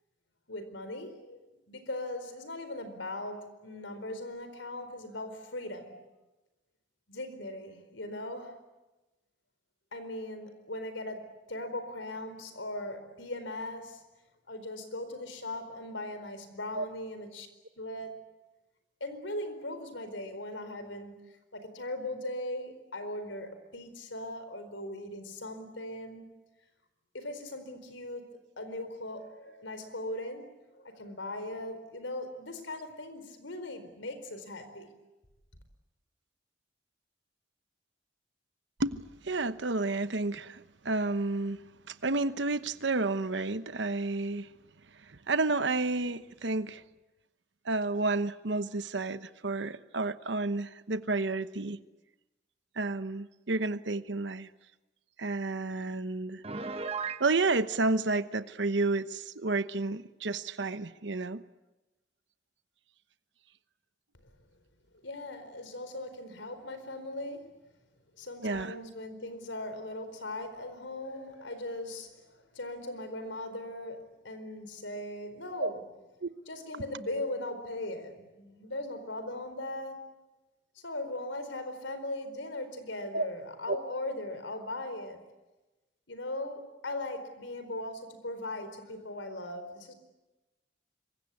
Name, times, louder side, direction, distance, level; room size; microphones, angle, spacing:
voice 1, 0.5-1.4 1.7-6.0 7.1-8.6 9.9-14.0 14.5-17.5 17.8-18.2 19.0-21.2 21.5-26.3 27.1-34.9 65.0-67.6 68.2-75.8 76.5-80.1 80.8-85.2 86.1-89.9, left 1 dB, 80° left, 4.5 m, -39 dB
voice 2, 38.8-41.6 41.9-44.5 45.1-46.8 47.6-51.8 52.8-54.5 55.2-56.4 57.2-61.4 68.4-68.8 75.6-75.7 76.2-76.3 76.7-76.9 83.1-83.3 83.7-83.8, right 3 dB, 70° right, 1.0 m, -31 dB
Piano, 56.4-57.3, right 4 dB, 35° right, 1.2 m, -35 dB
26.5 x 24.0 x 8.5 m
head